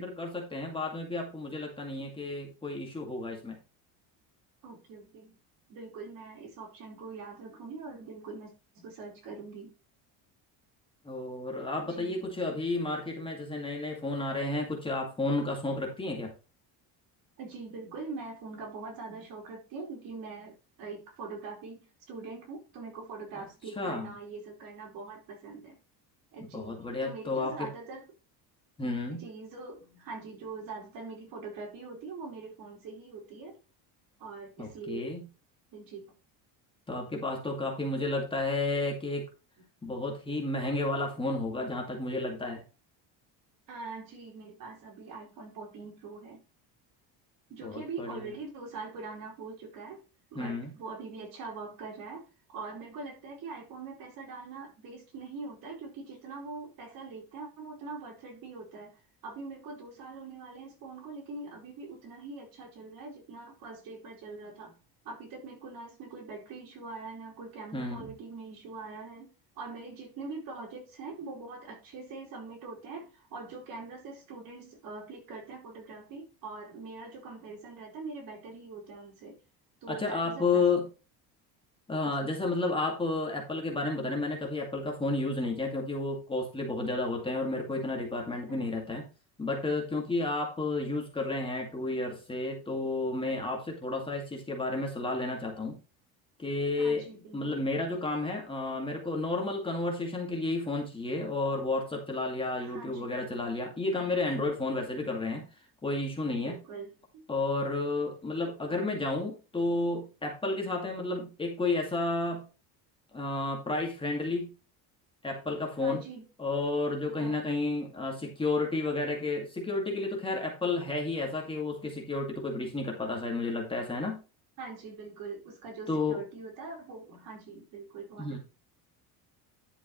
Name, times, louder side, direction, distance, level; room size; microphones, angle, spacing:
voice 1, 0.0-3.6 11.0-16.3 23.8-24.1 26.5-27.7 28.8-29.2 34.6-35.3 36.9-39.3 39.8-42.6 47.6-48.2 50.3-50.7 67.7-68.1 79.9-80.9 81.9-89.1 89.4-95.8 96.4-97.1 97.3-106.6 107.3-112.4 113.1-114.5 115.2-116.0 116.4-124.2 125.9-126.2 128.2-128.4, left 2 dB, 10° left, 2.2 m, -32 dB
voice 2, 4.6-5.3 5.7-9.7 11.8-12.2 17.4-25.8 26.3-28.1 29.1-33.6 34.2-35.1 35.7-36.1 43.7-46.4 47.5-50.0 50.3-64.8 65.0-79.4 79.8-80.7 82.0-82.3 88.5-88.9 96.8-97.6 102.6-103.2 106.4-107.2 115.8-116.2 117.2-117.4 124.6-128.4, right 4 dB, 50° right, 4.7 m, -43 dB
11.5 x 7.1 x 3.2 m
cardioid pair, 170°, 42 cm